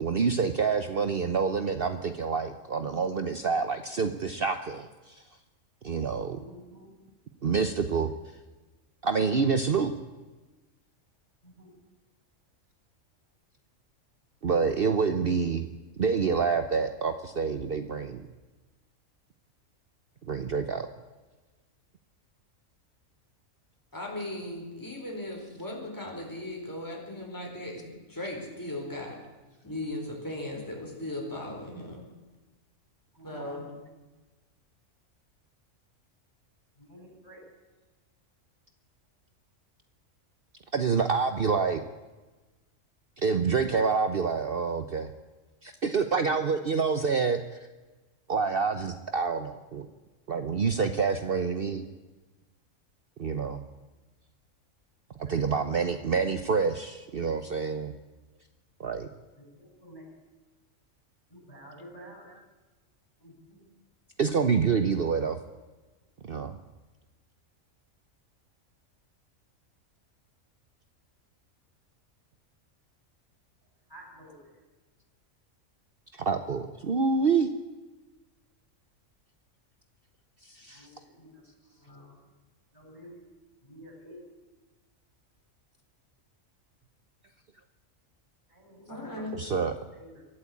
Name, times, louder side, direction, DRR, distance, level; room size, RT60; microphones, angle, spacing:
voice 1, 0.0-5.2 5.8-6.4 7.4-8.1 9.0-9.9 14.4-15.7 16.0-18.2 20.3-20.9 40.7-41.8 43.2-45.1 45.6-47.4 48.3-49.8 50.3-51.9 53.2-53.6 55.2-57.9 58.8-59.1 64.2-65.4 66.3-66.5 76.1-77.5 80.4-80.9 89.3-89.7, right 5 dB, 50° right, 9 dB, 1.0 m, -27 dB
voice 2, 6.3-6.9 11.4-11.7 33.1-33.6 36.8-37.4 55.2-55.8 59.4-60.1 61.3-62.3 63.2-63.6 73.9-74.5 80.7-81.4 81.8-82.2 82.7-83.2 83.6-84.2 88.5-89.5 89.9-90.2, equal, 30° left, 0 dB, 8.3 m, -50 dB
voice 3, 23.9-29.2 29.6-32.0 33.2-33.6 88.9-89.4, left 1 dB, 15° left, -1 dB, 4.4 m, -37 dB
23.5 x 13.0 x 8.6 m, 1.2 s
omnidirectional pair, 1.4 m